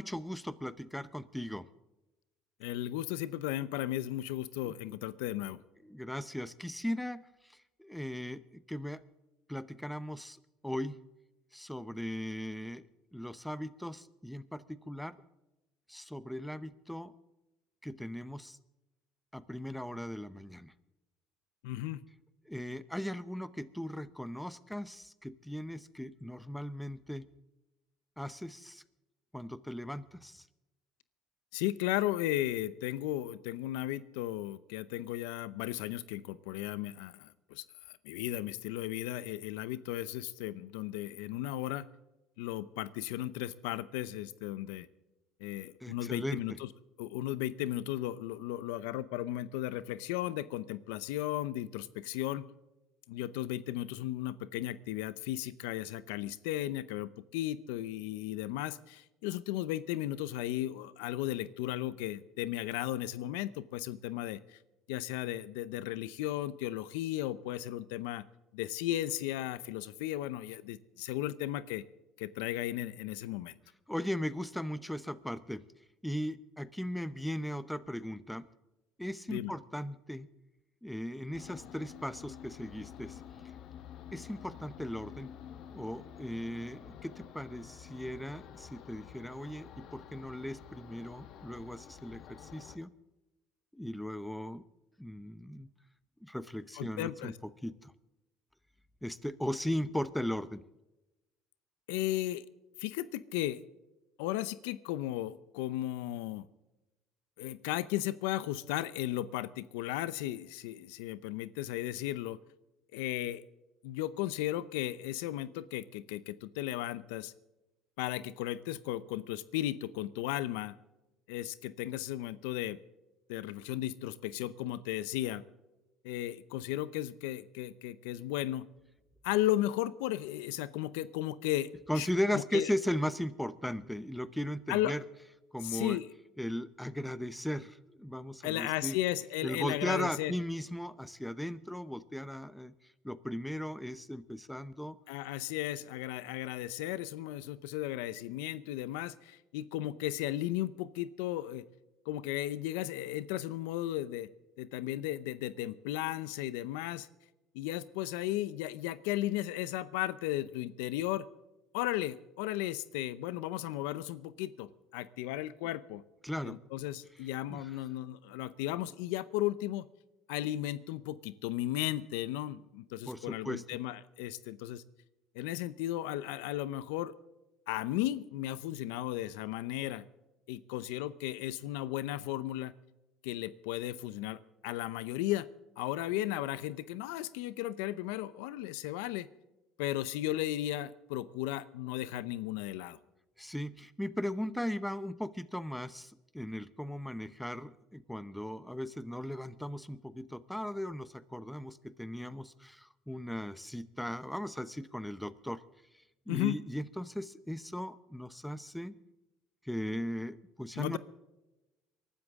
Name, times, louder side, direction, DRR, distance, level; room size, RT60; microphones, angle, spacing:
voice 1, 0.0-1.7 4.6-4.7 5.9-7.2 7.8-9.0 9.5-11.0 11.5-12.8 13.1-15.2 15.9-17.1 17.8-18.6 19.3-20.7 22.5-27.3 28.2-28.8 29.3-30.4 45.8-46.6 73.9-75.6 76.0-78.5 79.0-80.3 80.8-83.2 84.1-85.3 85.7-92.9 93.7-94.6 95.0-95.7 96.2-97.3 97.6-97.9 99.0-100.6 131.9-135.0 135.5-136.0 136.4-139.0 139.4-142.7 143.0-145.0 166.2-166.6 167.5-167.6 173.1-173.6 193.4-205.6 206.3-208.9 209.6-211.0, left 1 dB, 5° left, 15 dB, 0.7 m, -38 dB
voice 2, 2.6-5.6 21.6-22.0 31.5-37.6 38.0-41.9 42.4-44.9 45.4-46.7 47.0-52.5 53.1-64.6 64.9-68.2 68.5-71.8 72.2-73.5 79.3-79.5 96.7-97.3 101.9-102.5 102.8-103.6 104.2-106.5 107.4-112.4 112.9-113.4 113.8-117.3 118.0-120.7 121.3-122.8 123.3-125.4 126.0-128.6 129.2-131.7 131.9-132.1 132.3-132.7 134.7-135.0 135.6-136.1 138.4-140.3 145.1-151.6 152.1-154.3 154.6-157.1 157.5-161.3 161.7-166.0 166.4-169.9 170.3-174.8 175.3-177.1 177.7-180.0 180.5-182.7 183.2-185.5 185.8-189.3 189.8-193.0 206.3-206.6 210.8-211.0, left 14 dB, 90° left, 17 dB, 0.7 m, -35 dB
sound 1, 81.3-92.8, left 9 dB, 60° left, 1.3 m, -50 dB
23.5 x 12.5 x 3.6 m, 1.0 s
supercardioid pair, 110°, 0 cm